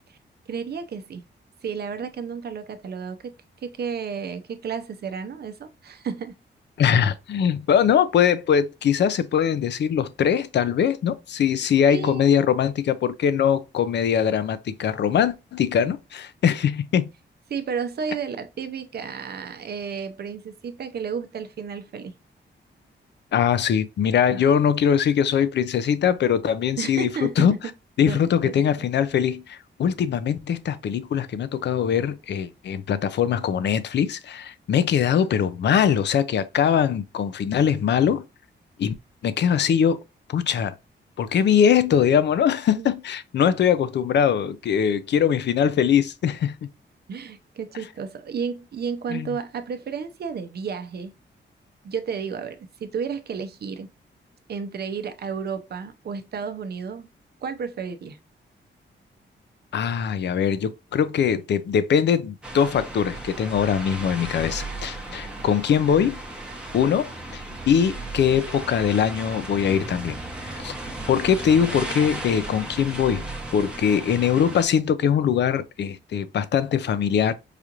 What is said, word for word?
Creería que sí. Sí, la verdad que nunca lo he catalogado. ¿Qué, qué, qué, qué clase será, no? ¿Eso? Bueno, no, puede, puede, quizás se pueden decir los tres, tal vez, ¿no? Si, si hay Sí, comedia romántica, ¿por qué no comedia dramática romántica, ¿no? sí, pero soy de la típica eh, princesita que le gusta el final feliz. Ah, sí, mira, yo no quiero decir que soy princesita, pero también sí disfruto, disfruto que tenga final feliz. Últimamente estas películas que me ha tocado ver eh, en plataformas como Netflix, me he quedado pero mal, o sea, que acaban con finales malos y me quedo así yo, pucha, ¿por qué vi esto, digamos, no? No estoy acostumbrado, que quiero mi final feliz. Qué chistoso. Y en, y en cuanto a, a preferencia de viaje, yo te digo, a ver, si tuvieras que elegir entre ir a Europa o Estados Unidos, ¿cuál preferirías? Ay, a ver, yo creo que de- depende dos factores que tengo ahora mismo en mi cabeza. ¿Con quién voy? Uno. ¿Y qué época del año voy a ir también? ¿Por qué te digo por qué eh, con quién voy? Porque en Europa siento que es un lugar este, bastante familiar,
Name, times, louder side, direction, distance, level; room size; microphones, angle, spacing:
voice 1, 0.5-1.2 1.6-3.3 3.6-6.3 11.9-12.3 17.5-22.1 24.3-24.4 26.8-27.6 28.0-28.5 42.8-42.9 47.1-51.1 51.8-53.9 54.5-57.1 57.4-58.2, right 6 dB, 55° right, 0.6 m, -32 dB
voice 2, 6.8-17.1 23.3-27.1 27.4-27.5 28.0-38.2 38.8-38.9 39.2-40.0 40.3-40.7 41.2-46.6 49.1-49.4 59.7-66.2 66.7-70.2 70.4-70.7 71.1-73.2 73.5-77.3, left 8 dB, 65° left, 0.5 m, -22 dB
sound 1, 62.4-74.7, right 2 dB, 5° right, 0.8 m, -35 dB
4.9 x 2.5 x 2.9 m
wide cardioid pair, 130°, 20 cm